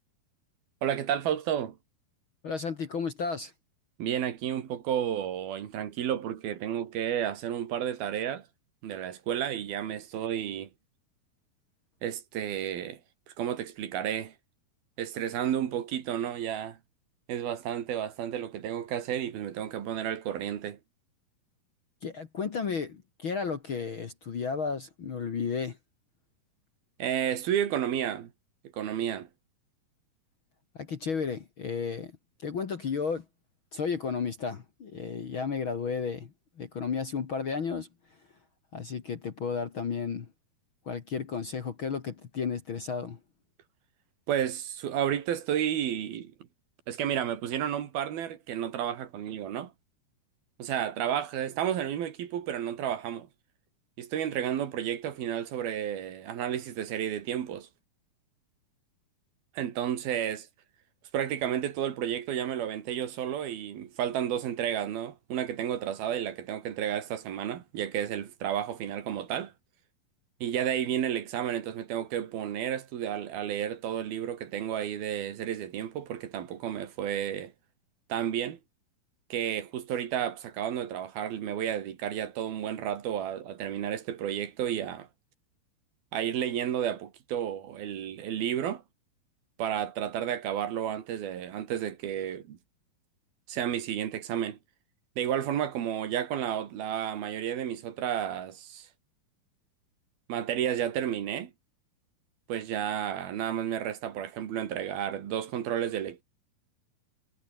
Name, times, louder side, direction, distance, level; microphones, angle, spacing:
voice 1, 0.8-1.8 4.0-8.5 8.8-10.7 12.0-13.0 13.3-14.3 15.0-16.8 17.3-20.8 27.0-28.3 28.7-29.3 44.3-46.3 46.9-49.7 50.6-53.3 54.0-57.7 59.6-60.5 61.1-69.5 70.4-77.5 78.1-78.6 79.3-85.1 86.1-88.8 89.6-92.6 93.5-94.6 95.2-98.9 100.3-101.5 102.5-106.2, right 10 dB, 75° right, 3.9 m, -31 dB
voice 2, 2.4-3.5 22.0-25.8 30.8-32.1 32.4-33.3 33.7-37.9 38.7-40.3 40.9-43.2, left 5 dB, 45° left, 1.8 m, -33 dB
omnidirectional pair, 4.4 m